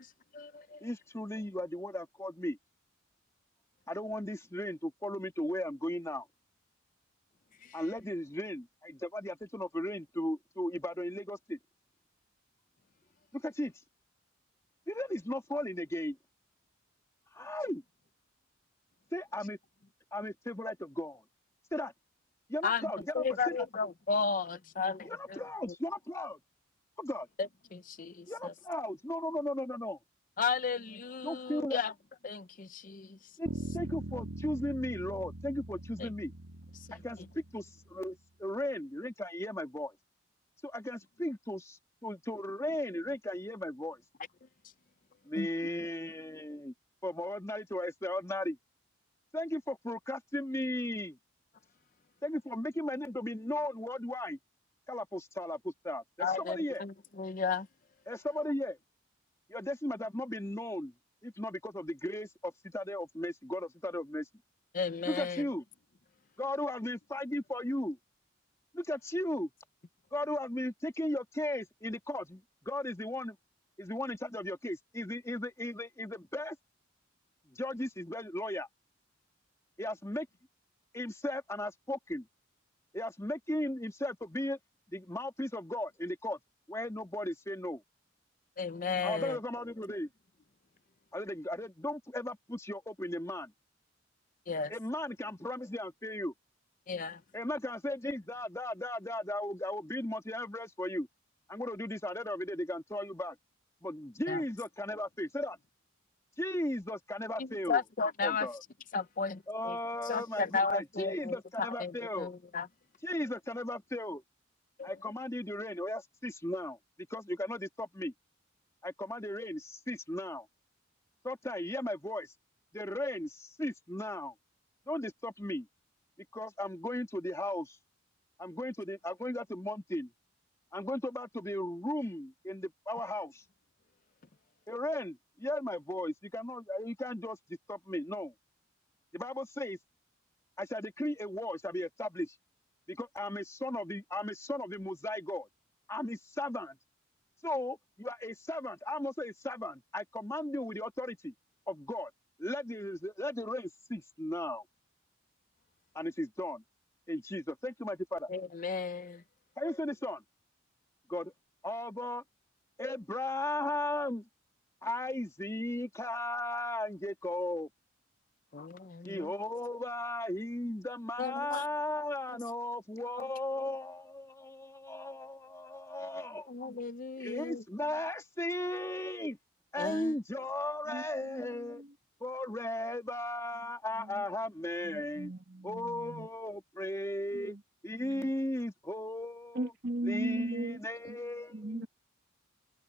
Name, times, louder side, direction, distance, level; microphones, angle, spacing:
voice 1, 0.0-0.9 7.6-7.8 22.6-22.8 23.1-25.4 27.4-28.5 30.4-31.9 32.2-33.2 36.0-36.1 36.7-37.0 45.4-45.5 56.2-57.7 64.7-65.5 88.6-89.4 94.5-94.7 96.9-97.2 104.3-104.4 107.4-108.5 108.9-109.4 109.6-109.8 110.0-112.7 158.3-159.2 168.5-169.3 171.2-171.7 172.3-172.4 173.1-173.3 176.5-177.6 179.8-180.1, left 5 dB, 45° left, 0.6 m, -34 dB
voice 2, 0.8-2.6 3.9-6.3 7.7-11.6 13.3-13.7 14.9-16.2 17.3-17.8 19.1-19.6 20.1-21.2 21.7-21.9 22.5-23.6 25.0-26.4 27.0-27.3 28.3-30.0 31.2-31.8 33.4-36.3 37.0-40.0 40.6-41.8 42.0-44.0 45.3-46.7 47.0-48.6 49.3-51.2 52.2-54.4 54.9-56.8 58.1-58.8 59.5-60.9 61.2-64.3 65.1-65.6 66.4-68.0 68.7-69.5 70.1-73.4 73.8-76.6 77.5-78.7 79.8-80.3 80.9-82.3 82.9-84.6 84.9-86.4 86.7-87.8 89.0-90.1 91.1-93.5 94.7-96.3 97.3-101.1 101.5-103.4 103.8-105.6 106.4-107.8 108.2-108.6 109.5-112.3 113.0-114.2 114.8-118.1 118.8-120.5 121.2-122.3 122.7-124.3 124.9-125.7 126.3-127.8 128.4-130.1 130.7-133.4 134.7-138.3 139.1-139.8 140.6-142.4 142.9-145.5 145.9-146.8 147.4-151.3 151.7-152.1 152.4-154.6 155.9-156.6 157.1-158.3 159.6-160.2 161.1-161.3 161.6-162.2 162.8-164.3 164.8-167.7 169.0-176.5 177.2-179.4 179.7-181.8 182.2-185.3 185.6-187.6 187.8-189.7 190.0-191.9, left 1 dB, 15° left, 2.2 m, -36 dB
sound 1, 33.5-37.8, right 2 dB, 90° right, 1.8 m, -42 dB
voice 3, 180.9-181.4 184.8-186.3 187.3-187.6 188.0-188.3 189.6-190.8 191.1-191.2 191.5-191.9, right 1 dB, 55° right, 1.8 m, -37 dB
head